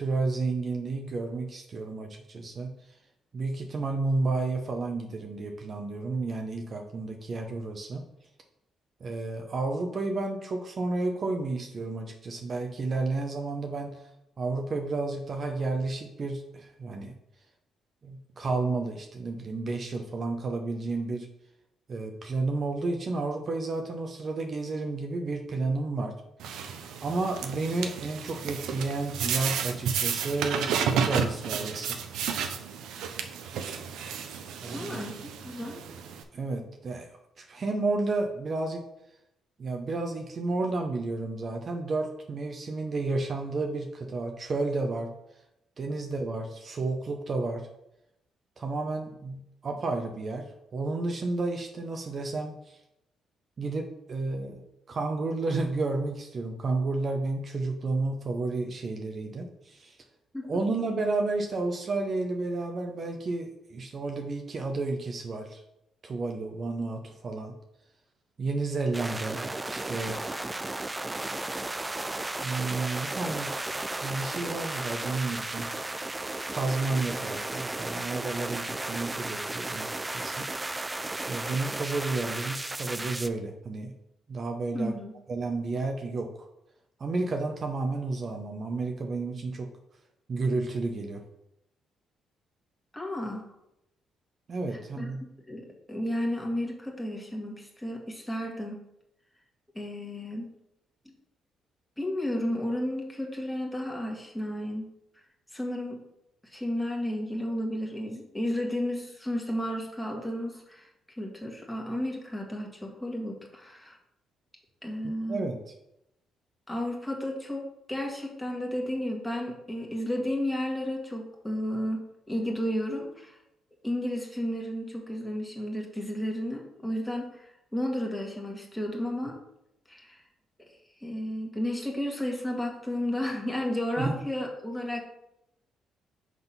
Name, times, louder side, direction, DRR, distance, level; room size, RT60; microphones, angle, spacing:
voice 1, 0.0-2.7 3.3-8.0 9.0-14.0 14.4-17.1 18.0-21.3 21.9-26.1 27.0-32.0 34.6-35.0 36.3-37.1 37.4-38.8 39.6-45.1 45.8-47.7 48.6-52.8 53.6-60.0 60.5-65.6 66.0-67.5 68.4-70.2 72.4-73.6 74.0-75.7 76.5-80.5 81.3-83.9 84.3-84.9 85.3-86.5 87.0-89.7 90.3-91.2 94.5-95.2 115.3-115.6 134.0-134.2, right 3 dB, 45° right, 4 dB, 0.7 m, -31 dB
sound 1, 26.4-36.2, right 7 dB, 85° right, 0.6 m, -32 dB
voice 2, 34.7-35.2 35.4-35.8 60.3-60.6 84.7-85.1 92.9-93.4 95.0-95.1 95.5-95.6 95.9-98.8 99.8-100.5 101.1-101.2 102.0-104.8 105.5-106.0 106.4-114.0 114.8-115.5 116.7-123.4 123.8-129.4 129.9-130.2 131.0-135.0, left 1 dB, 5° left, 0 dB, 1.7 m, -32 dB
sound 2, 68.9-83.3, right 2 dB, 15° right, 0.4 m, -34 dB
5.9 x 3.7 x 5.7 m, 0.84 s
cardioid pair, 90°, 0 cm